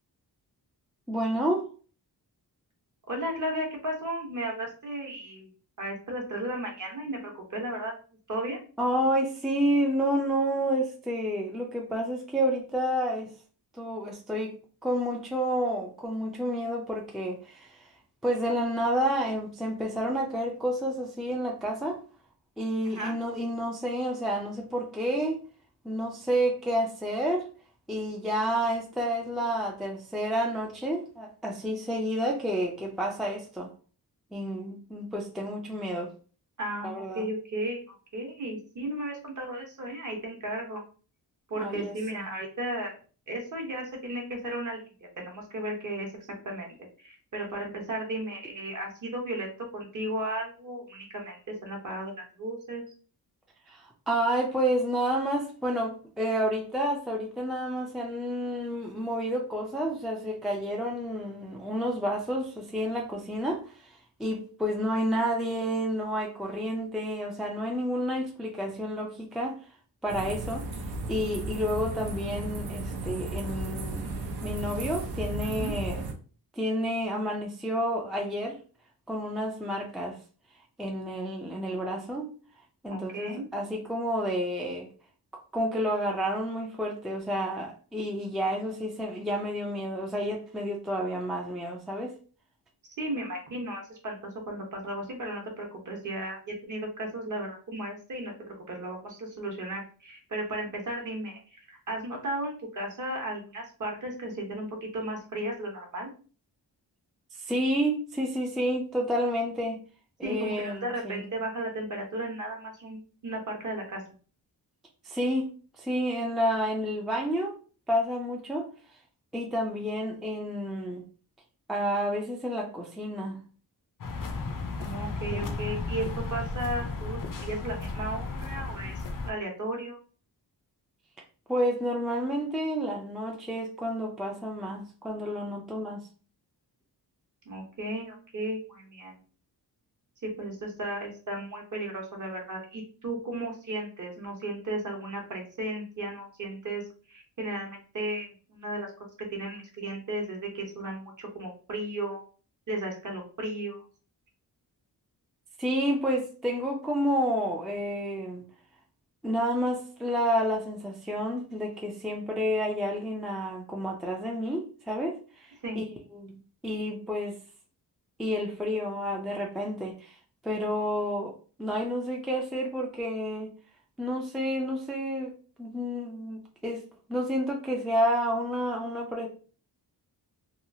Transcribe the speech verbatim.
Bueno, Hola Claudia, ¿qué pasó? Me hablaste y a esto de las tres de la mañana y me preocupé, la verdad. ¿Todo bien? ay, sí, no, no, este, lo que pasa es que ahorita esto, estoy con mucho, con mucho miedo porque, pues de la nada em, se empezaron a caer cosas así en la casa y, y Ajá. no, y no sé, o sea, no sé por qué, no sé qué hacer y ya esta es la tercera noche a- así seguida que, que pasa esto y pues tengo mucho miedo, la Ah, ok, verdad. ok, ok. Sí, no me habías contado eso, ¿eh? Ahí te encargo. Ah, Porque ya sí, mira, sé. ahorita eso ya se tiene que hacer una limpia. Tenemos que ver qué es exactamente. Pero para empezar, dime, eh, ¿ha sido violento contigo algo? ¿Únicamente se han apagado las luces? Ay, pues nada más, bueno, eh, ahorita, hasta ahorita nada más se han movido cosas, o sea, se cayeron unos vasos así en la cocina y pues no hay nadie, no hay corriente, o sea, no hay ninguna explicación lógica para eso. Y, y luego también, este, en, mi novio Ujú. tiene, tiene, amaneció ayer con unas marcas en el, en el brazo. Ok. Entonces, así como de, como que lo agarraron muy fuerte, o sea, y, y ya eso sí se, ya me dio miedo, o sea, ya me dio todavía más miedo, ¿sabes? Sí, me imagino, es espantoso cuando pasa algo así, pero no te preocupes, ya, ya he tenido casos, la verdad, como este, y no te preocupes, lo vamos a solucionar. Pero para empezar, dime, ¿has notado en tu casa algunas partes que se sienten un poquito más frías de lo normal? Sí, sí, sí, sí, totalmente. Sí, como que de Eh, repente sí, baja la temperatura en nada más un- una parte de la casa. sí, sí, en la, en el baño pasa mucho y también en, a veces en la cocina. Ok, ok, ¿y esto pasa todos los días a la misma hora o es aleatorio? Pues normalmente en la noche es cuando pasa más, cuando lo noto más. Ok, ok, muy bien. Sí, pues esto está, está muy peligroso, la verdad. ¿Y tú cómo sientes? ¿No sientes alguna presencia? ¿No sientes generalmente una de las cosas que tienen mis clientes es de que sudan mucho como frío, les da escalofríos? Sí, pues tengo como eh, nada más la, la sensación de que siempre hay alguien a- como atrás de mí, ¿sabes? Sí, Y, y pues, y el frío ah, de repente, pero no, ay, no sé qué hacer porque no sé, no sé, mm, es, no siento que sea una, una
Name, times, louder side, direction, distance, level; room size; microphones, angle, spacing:
voice 1, 1.1-1.7 8.8-13.3 13.7-14.5 14.8-17.9 18.2-22.0 22.6-25.4 25.8-27.5 27.9-33.7 34.3-36.1 36.8-37.3 41.6-42.3 53.7-69.6 70.0-74.1 74.4-76.0 76.6-78.6 79.1-80.2 80.8-82.3 82.8-84.9 85.5-92.2 107.4-109.8 110.2-111.2 115.0-115.5 115.8-117.6 117.9-118.7 119.3-121.0 121.7-123.4 125.3-125.5 131.5-136.1 155.6-158.4 159.2-165.8 166.1-167.4 168.2-170.2 170.4-171.3 171.6-173.5 174.0-175.3 175.6-176.8 177.1-179.3, equal, ahead, 0.3 m, -30 dB
voice 2, 3.1-5.5 5.8-8.0 8.3-8.6 22.8-23.1 36.6-37.8 38.1-40.8 41.5-43.0 43.3-44.8 45.2-46.1 46.4-52.8 75.6-75.7 82.9-83.5 93.0-94.2 94.4-106.1 110.2-114.0 124.8-130.0 137.5-139.2 140.2-146.8 147.1-148.9 149.3-152.2 152.7-153.8 165.6-165.8, right 1 dB, 45° right, 0.9 m, -35 dB
sound 1, 70.1-76.1, right 2 dB, 65° right, 0.6 m, -34 dB
sound 2, 124.0-129.3, left 3 dB, 50° left, 0.5 m, -34 dB
2.9 x 2.3 x 2.6 m
wide cardioid pair, 160°, 41 cm